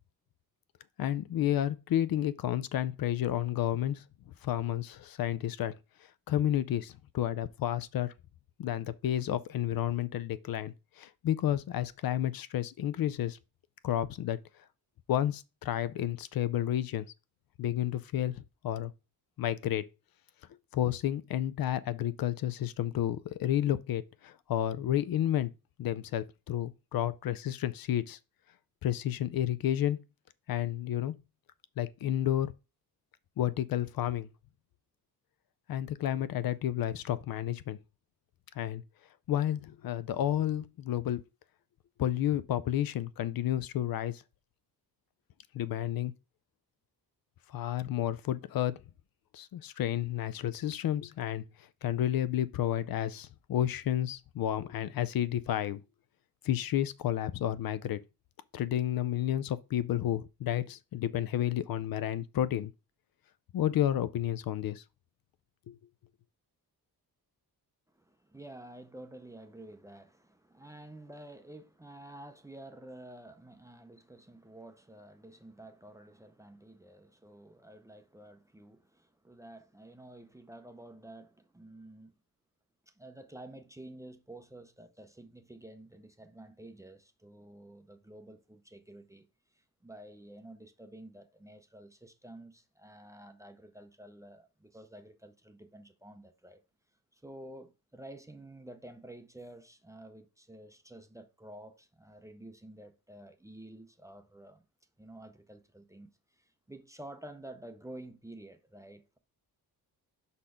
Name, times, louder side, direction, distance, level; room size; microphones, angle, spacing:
voice 1, 1.0-5.8 6.3-8.1 8.6-13.4 13.8-14.4 15.1-17.1 17.6-18.9 19.4-19.8 20.7-25.5 25.8-28.2 28.8-30.0 30.5-31.2 31.8-32.5 33.4-34.3 35.7-37.8 38.6-38.8 39.3-41.2 42.0-44.2 45.5-46.1 47.5-48.8 49.3-55.8 56.4-58.0 58.5-62.7 63.5-64.8 65.7-65.8, left 12 dB, 65° left, 0.5 m, -31 dB
voice 2, 67.9-82.1 82.9-96.6 97.1-104.6 105.0-109.2, right 1 dB, 10° right, 0.5 m, -50 dB
5.7 x 4.2 x 4.9 m
wide cardioid pair, 170°, 39 cm